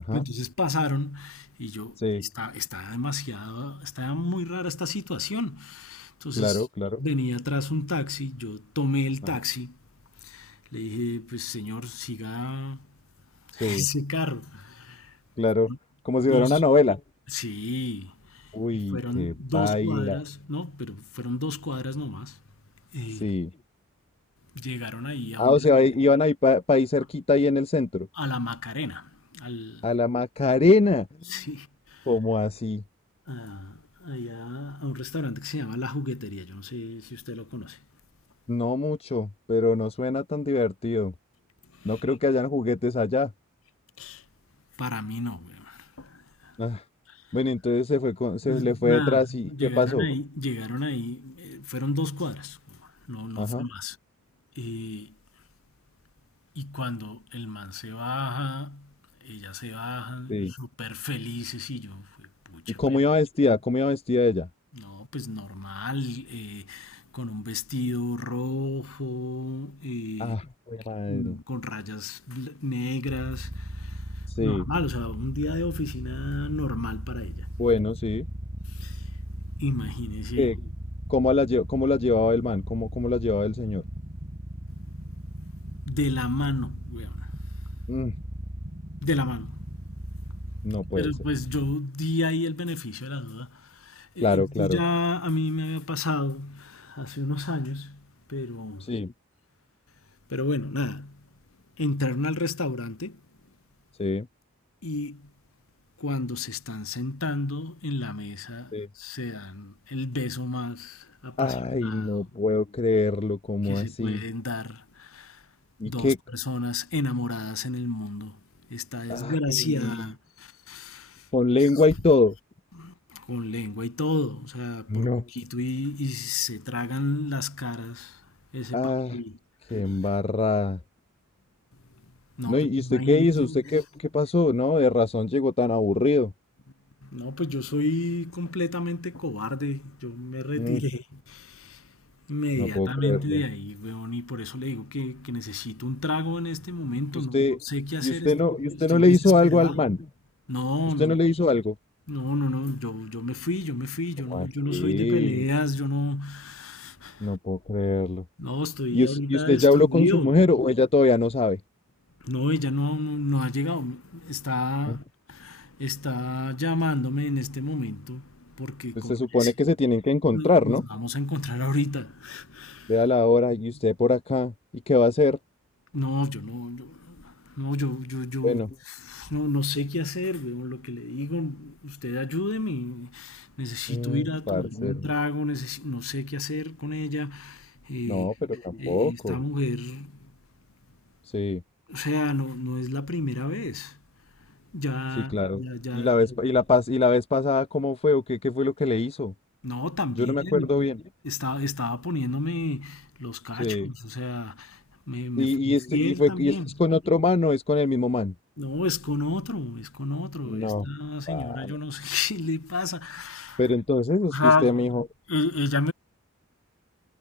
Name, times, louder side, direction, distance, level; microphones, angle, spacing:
voice 1, 0.1-1.9 2.4-6.6 7.0-9.8 10.2-12.9 13.6-15.1 15.7-15.8 16.3-16.6 17.3-22.4 22.9-23.3 24.6-25.7 28.2-29.9 31.3-32.1 33.3-37.8 41.8-42.0 44.0-44.2 44.8-46.5 48.4-52.8 53.1-54.0 54.6-55.1 56.6-58.9 59.2-63.0 64.8-70.4 71.1-74.0 74.4-77.5 78.7-79.0 79.6-80.5 85.9-87.3 89.0-89.6 91.0-98.0 98.3-98.9 100.3-101.2 101.8-103.2 104.8-105.3 106.0-112.2 113.6-115.4 115.8-118.4 118.7-121.2 122.8-128.2 128.5-129.3 129.7-129.8 132.4-133.6 137.0-141.8 142.3-148.3 148.6-149.8 150.5-151.2 152.1-157.4 158.4-160.3 162.2-165.0 165.3-169.1 169.4-169.5 170.3-172.9 175.9-178.6 179.0-188.3 188.8-190.1 191.9-194.0 194.7-196.1 199.6-200.9 201.2-204.8 205.1-206.7 208.6-213.6 214.3-214.9 215.3-215.9, left 2 dB, 80° left, 1.8 m, -30 dB
voice 2, 2.0-2.3 6.4-7.0 9.2-9.4 13.5-13.9 15.4-15.7 16.0-17.0 18.5-20.2 23.1-23.5 25.4-28.1 29.8-31.1 32.1-32.8 38.5-41.1 41.8-43.3 46.6-46.8 47.3-50.1 53.4-53.7 60.3-60.5 62.8-64.5 70.2-71.4 74.3-74.7 77.6-78.3 80.4-80.7 81.1-83.8 87.9-88.1 90.6-91.2 94.2-94.8 98.8-99.1 104.0-104.3 108.7-108.9 111.4-114.2 115.8-116.2 119.1-120.1 121.3-122.3 124.9-125.2 128.7-129.2 129.7-130.8 132.5-136.3 140.6-140.8 142.5-143.4 147.1-147.6 148.0-150.1 151.0-151.7 154.3-155.4 157.2-158.2 158.9-161.6 164.9-165.0 169.0-170.8 172.9-174.5 174.9-175.4 178.4-178.7 183.9-185.1 188.1-189.4 191.3-191.6 195.1-195.6 195.9-199.3 200.1-201.0 203.6-203.9 205.4-208.3 210.4-210.9 211.3-211.8 213.6-215.0, left 3 dB, 30° left, 0.5 m, -23 dB
sound 1, 73.1-91.7, equal, 35° right, 3.7 m, -37 dB
head